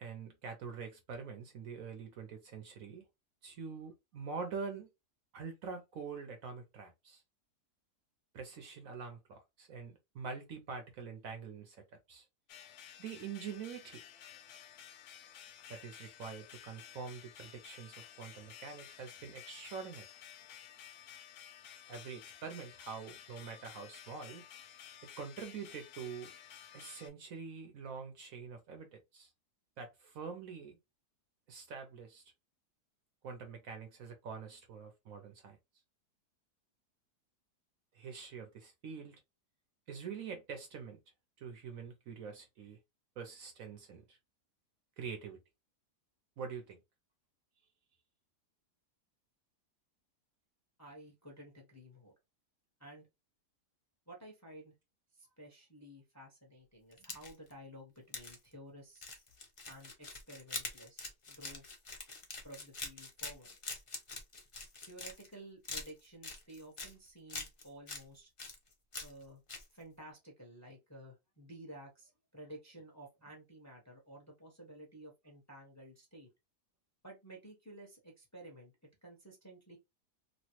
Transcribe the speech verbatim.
and cathode ray experiments in the early twentieth century to modern ultra cold atomic traps, precision alarm clocks, and multi particle entanglement setups. The ingenuity that is required to confirm the predictions of quantum mechanics has been extraordinary. Every experiment, how no matter how small, it contributed to a century long chain of evidence that firmly established quantum mechanics as a cornerstone of modern science. The history of this field is really a testament to human curiosity, persistence, and creativity. What do you think? I couldn't agree more. And what I find especially fascinating is how the dialogue between theorists and experimentalists drove from the field forward. Theoretical predictions, they often seem almost uh, fantastical, like uh, Dirac's prediction of antimatter or the possibility of entangled state. But meticulous experiment, it consistently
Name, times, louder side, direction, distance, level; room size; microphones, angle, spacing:
voice 1, 0.0-3.0 3.4-4.9 5.3-7.2 8.3-11.8 12.1-12.3 13.0-14.0 15.7-20.1 21.9-24.4 25.0-26.3 26.7-29.3 29.8-30.8 31.5-32.2 33.2-35.6 37.9-39.2 39.9-41.0 41.4-42.8 43.2-44.2 45.0-45.4 46.4-46.8, right 5 dB, 60° right, 1.1 m, -45 dB
sound 1, 12.5-27.1, left 10 dB, 70° left, 1.0 m, -54 dB
voice 2, 50.8-52.1 52.8-53.1 54.1-54.7 55.1-59.2 59.6-61.6 62.4-63.5 64.9-68.3 69.0-69.4 69.7-76.3 77.0-78.7 79.0-79.8, right 1 dB, 15° left, 0.8 m, -53 dB
sound 2, 56.9-57.5 58.1-58.4 59.0-65.3 65.6-66.9 67.3-68.0 68.4-69.2 69.5-69.6, left 3 dB, 45° left, 0.4 m, -44 dB
3.1 x 2.4 x 2.9 m
omnidirectional pair, 1.7 m